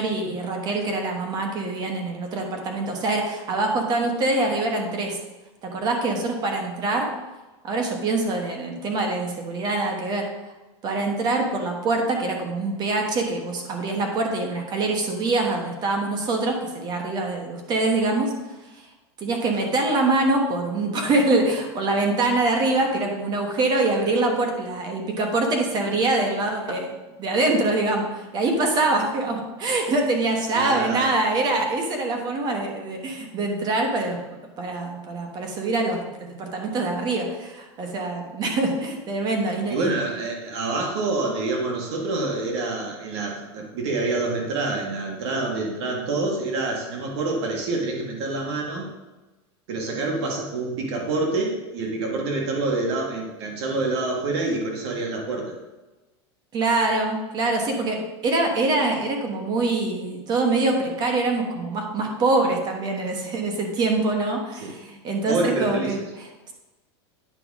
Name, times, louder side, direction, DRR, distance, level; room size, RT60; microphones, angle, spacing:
voice 1, 0.0-5.2 5.6-7.1 7.6-10.3 10.8-18.3 19.2-34.2 34.6-40.0 56.5-66.5, right 2 dB, 30° right, 3 dB, 1.2 m, -24 dB
voice 2, 30.5-31.1 39.7-48.9 49.7-55.6 64.6-64.7 65.3-66.0, right 3 dB, 65° right, 0 dB, 1.7 m, -27 dB
9.2 x 5.8 x 3.6 m, 1.1 s
supercardioid pair, 155°, 15 cm